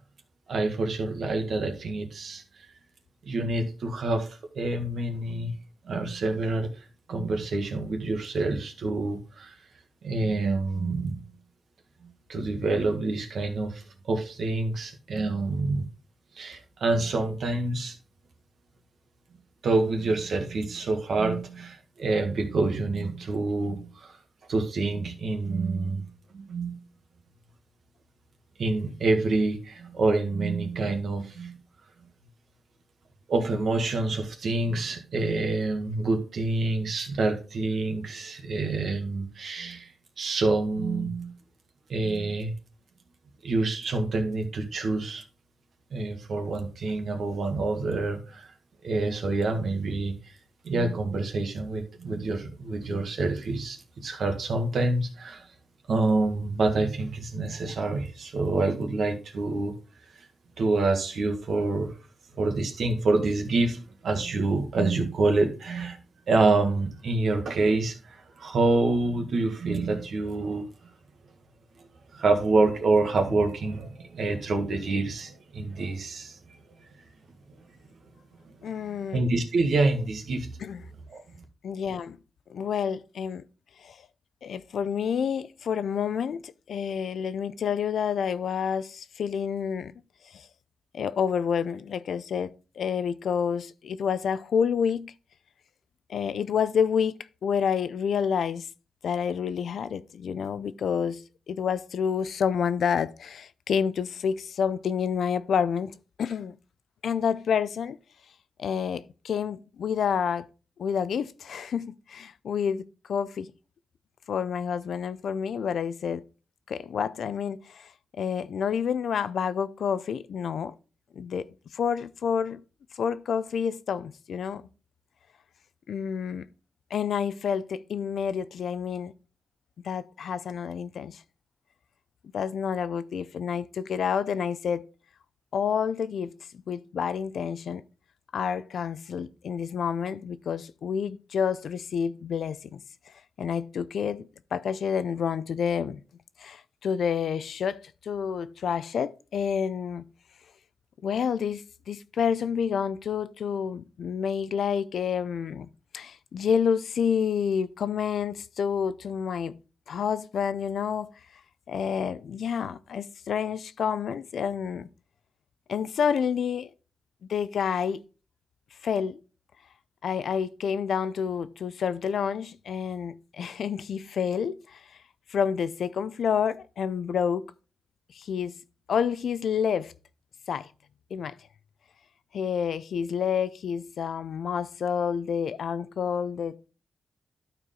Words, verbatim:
I for sure like that. I think it's you need to have a many or several conversation with yourselves to um, to develop this kind of of things, um, and sometimes talk with yourself is so hard, uh, because you need to to think in in every or in many kind of of emotions of things, um, good things, dark things, um, some uh, you sometimes need to choose uh, for one thing above one other. Uh, so yeah, maybe yeah, conversation with with your with yourself is it's hard sometimes, um, but I think it's necessary. So I would like to to ask you for for this thing, for this gift, as you as you call it. Um, in your case, how do you feel that you have worked or have working uh, through the years in this in Mm, this field? Yeah, in this gift. yeah. Well, um, eh, for me, for a moment, uh, let me tell you that I was feeling uh, overwhelmed, like I said, uh, because it was a whole week. Uh, it was the week where I realized that I really had it, you know, because it was through someone that came to fix something in my apartment, and that person uh, came with a with a gift, with coffee for my husband and for me. But I said, okay, what? I mean, uh, not even a bag of coffee. No, the four four four coffee stones. You know, mm, and I felt it immediately. I mean, that has another intention. That's not a good gift. And I took it out and I said, all the gifts with bad intention are cancelled in this moment because we just received blessings. And I took it, packaged it, and run to the to the shot to trash it. And well, this this person began to to make like um jealousy comments to to my husband, you know. Uh, yeah, strange comments, and and suddenly the guy fell. I, I came down to, to serve the lunch, and, and he fell from the second floor and broke his all his left side. Imagine. He, his leg, his um, muscle, the ankle, the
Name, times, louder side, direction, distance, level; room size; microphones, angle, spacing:
voice 1, 0.5-2.4 3.3-5.6 5.8-9.5 10.0-11.3 12.0-15.9 16.4-18.0 19.6-24.2 24.5-26.8 28.6-31.6 33.3-39.9 40.2-41.3 41.9-42.5 43.4-45.2 45.9-48.5 48.8-50.4 50.6-55.5 55.9-59.7 60.2-60.3 60.6-61.9 62.4-66.0 66.3-70.7 72.1-76.6 78.4-78.5 78.8-80.5 81.1-81.2, right 3 dB, 70° right, 1.9 m, -27 dB
voice 2, 78.6-79.2 80.6-80.8 81.6-82.2 82.5-83.4 83.8-84.0 84.4-89.9 90.3-90.5 90.9-95.1 96.1-97.2 97.4-98.7 99.0-105.9 106.2-106.6 107.0-108.0 108.6-110.5 110.8-113.5 114.3-116.2 116.7-117.9 118.2-120.7 121.2-121.5 121.7-122.6 123.0-124.6 125.9-126.5 126.9-129.1 129.8-131.2 132.3-134.9 135.5-136.4 136.7-137.8 138.3-142.8 143.4-146.0 146.4-150.1 151.0-159.6 159.9-161.1 161.7-164.9 165.7-166.7 167.3-168.0 168.8-169.2 170.0-174.8 175.3-177.5 178.1-178.5 178.9-179.9 180.5-180.7 181.1-181.4 182.3-186.7, left 7 dB, 80° left, 0.5 m, -29 dB
12.0 x 4.6 x 3.9 m
cardioid pair, 100°, 0 cm